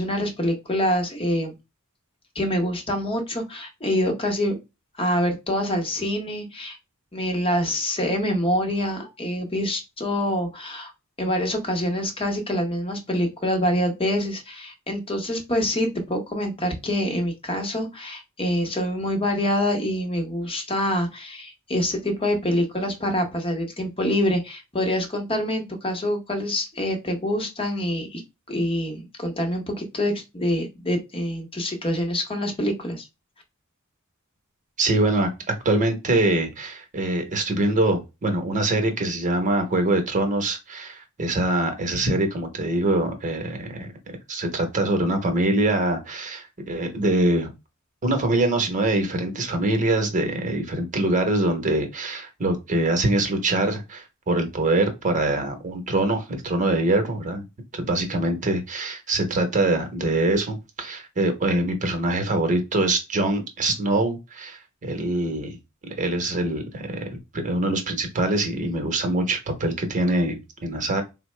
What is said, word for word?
una de las películas eh, que me gusta mucho. He ido casi a ver todas al cine, me las sé de memoria, he visto en varias ocasiones casi que las mismas películas varias veces. Entonces, pues sí, te puedo comentar que en mi caso eh, soy muy variada y me gusta este tipo de películas para pasar el tiempo libre. ¿Podrías contarme en tu caso cuáles eh, te gustan y, y- y contarme un poquito de, de- de- eh, tus situaciones con las películas? Sí, bueno, act- actualmente eh, estoy viendo, bueno, una serie que se llama Juego de Tronos. Esa, esa serie, como te digo, eh, eh, se trata sobre una familia, eh, de una familia no, sino de diferentes familias, de diferentes lugares donde lo que hacen es luchar por el poder para un trono, el trono de hierro, ¿verdad? Entonces, básicamente se trata de, de eso. Eh, eh, mi personaje favorito es Jon Snow. Él, él es el, el- uno de los principales y, y me gusta mucho el papel que tiene en la saga.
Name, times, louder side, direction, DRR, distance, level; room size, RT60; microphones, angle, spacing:
voice 1, 0.0-1.6 2.3-4.6 5.0-6.8 7.1-10.9 11.2-28.2 28.5-33.1, left 1 dB, 25° left, 4 dB, 0.9 m, -26 dB
voice 2, 34.8-35.3 35.6-43.9 44.3-47.5 48.0-57.4 57.7-65.6 66.0-67.0 67.3-71.0, right 2 dB, 35° right, 5 dB, 0.9 m, -24 dB
4.0 x 2.0 x 3.1 m, 0.25 s
head